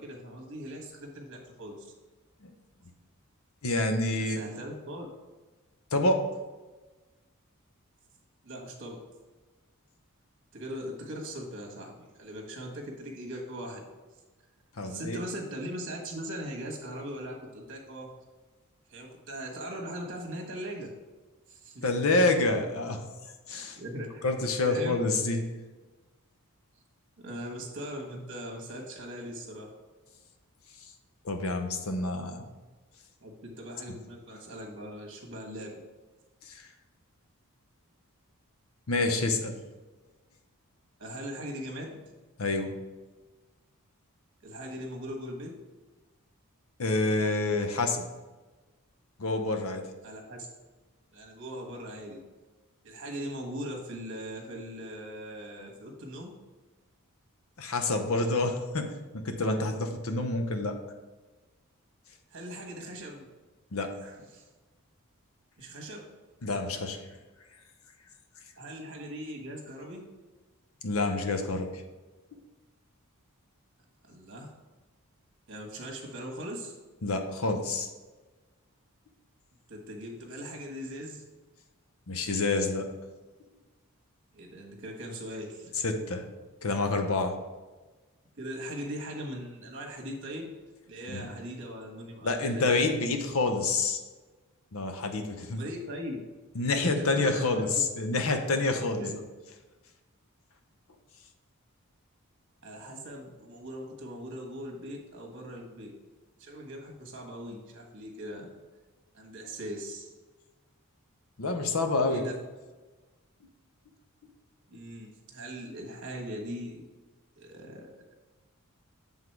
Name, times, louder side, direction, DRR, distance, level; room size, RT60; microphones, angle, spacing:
voice 1, 0.0-1.9 4.2-5.1 8.4-9.0 10.5-13.8 14.8-18.1 18.9-20.9 21.5-22.0 23.8-24.2 24.6-24.9 27.2-29.7 33.2-35.8 41.0-42.0 44.4-45.5 50.0-50.5 51.1-52.2 52.8-56.3 62.3-63.3 64.0-64.5 65.6-66.0 68.6-70.0 74.1-74.5 75.5-76.7 79.7-81.2 84.3-85.7 88.4-90.4 90.9-92.9 95.5-96.2 96.7-97.9 98.9-99.1 102.6-105.9 106.4-108.5 109.1-110.1 112.0-112.3 114.7-116.8 117.4-117.9, equal, 55° right, 0 dB, 1.4 m, -40 dB
voice 2, 3.6-4.4 5.9-6.2 14.8-15.2 21.8-23.0 23.5-23.8 24.2-25.4 31.2-32.4 36.5-36.7 38.9-39.6 42.4-42.7 46.8-48.0 49.2-49.8 57.6-60.8 63.7-63.9 66.4-67.0 70.8-71.8 77.0-77.9 82.1-82.9 85.8-86.3 86.6-87.4 91.1-91.3 92.2-94.0 94.7-95.6 96.5-99.2 111.4-112.2, left 2 dB, 70° left, 6 dB, 0.8 m, -28 dB
7.9 x 3.7 x 4.7 m, 1.2 s
head